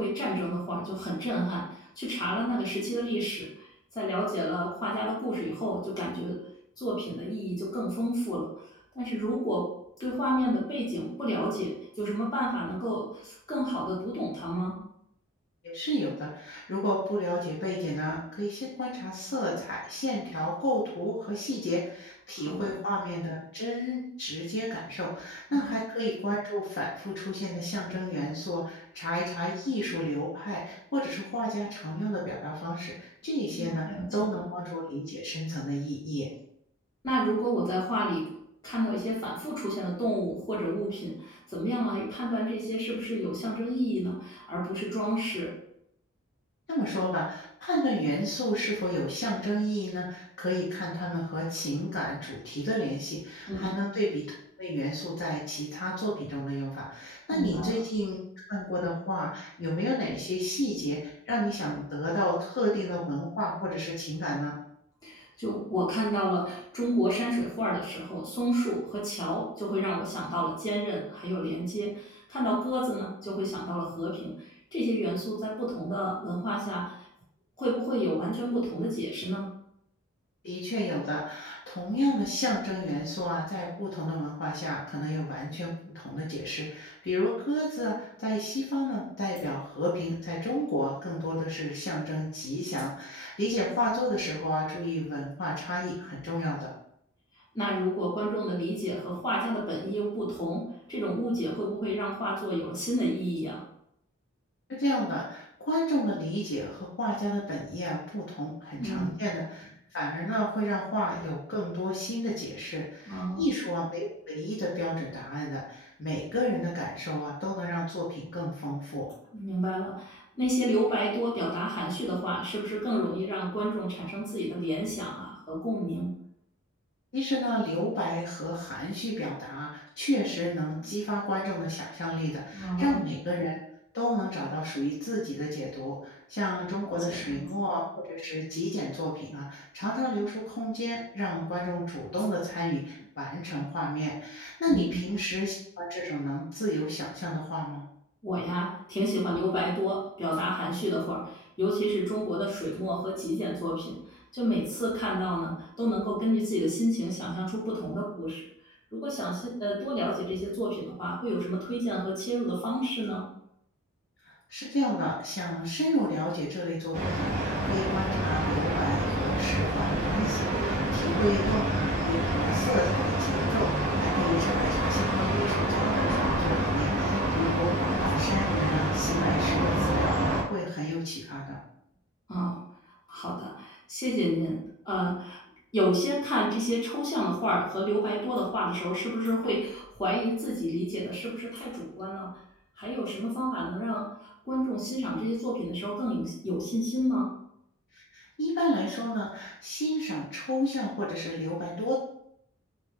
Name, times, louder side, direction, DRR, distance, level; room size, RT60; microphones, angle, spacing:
voice 1, 0.0-3.7 3.9-6.4 6.8-8.5 8.9-9.7 10.0-14.8 22.5-22.7 25.5-25.7 33.5-34.0 34.3-34.4 37.0-38.2 38.6-45.5 53.5-53.7 57.3-57.7 65.0-77.0 77.6-79.5 97.5-103.6 108.8-109.2 113.1-113.5 119.3-126.1 132.5-133.0 136.8-137.4 144.7-145.0 148.2-158.4 158.9-163.2 170.8-171.3 182.3-182.6 183.1-185.4 185.7-192.4 192.8-197.3, equal, 20° left, -6 dB, 0.8 m, -30 dB
voice 2, 15.6-33.8 34.1-36.3 46.7-54.2 54.6-58.2 58.5-64.5 80.4-96.7 104.7-119.0 127.1-133.6 133.9-147.8 164.2-181.6 197.9-201.9, left 1 dB, 50° left, -5 dB, 0.5 m, -31 dB
sound 1, 166.9-180.4, right 1 dB, 35° right, 0.4 m, -27 dB
2.2 x 2.0 x 3.2 m, 0.71 s
head